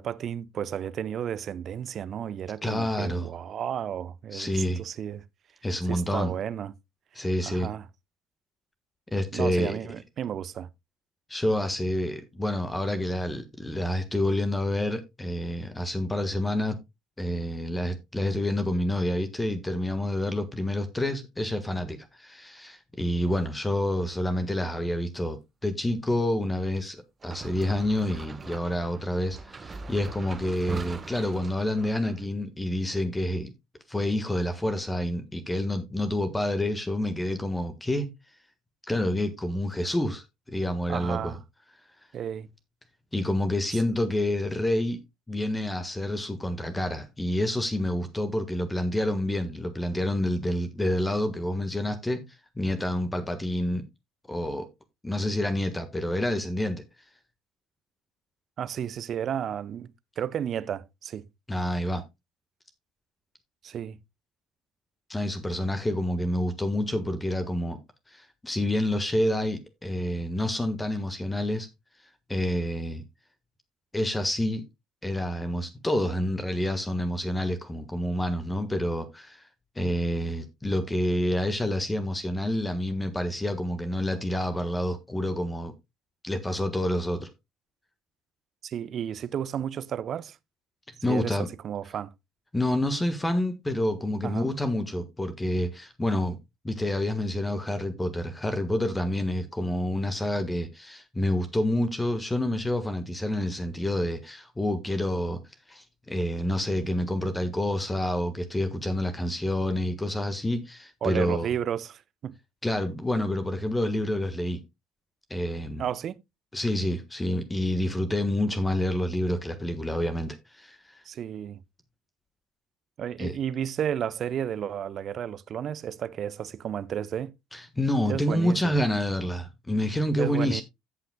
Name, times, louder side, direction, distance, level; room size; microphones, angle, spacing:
voice 1, 0.0-5.2 5.9-6.7 7.1-7.9 9.3-10.7 40.9-41.4 42.1-42.5 58.6-61.3 63.6-64.0 88.6-90.4 91.1-91.3 91.6-92.1 94.2-94.5 111.0-112.4 115.8-116.2 121.0-121.6 123.0-127.3 128.1-128.9 130.2-130.6, right 9 dB, 45° right, 0.7 m, -32 dB
voice 2, 2.6-3.3 4.3-4.8 5.6-6.3 7.1-7.7 9.1-9.8 11.3-16.8 17.2-33.5 33.9-38.1 38.9-41.4 43.1-45.0 45.3-52.2 52.6-53.9 54.3-54.7 55.0-56.8 61.5-62.0 65.1-67.8 68.1-71.7 72.3-73.0 73.9-74.6 75.0-79.4 79.7-85.7 86.2-87.3 91.0-91.5 92.5-96.4 96.6-105.4 105.7-111.5 112.6-114.6 115.3-115.9 116.5-121.0 123.2-123.4 127.5-130.6, left 1 dB, 15° left, 1.4 m, -28 dB
sound 1, 27.2-32.3, right 4 dB, 30° right, 1.2 m, -41 dB
16.0 x 5.9 x 2.2 m
hypercardioid pair, 60°, 0 cm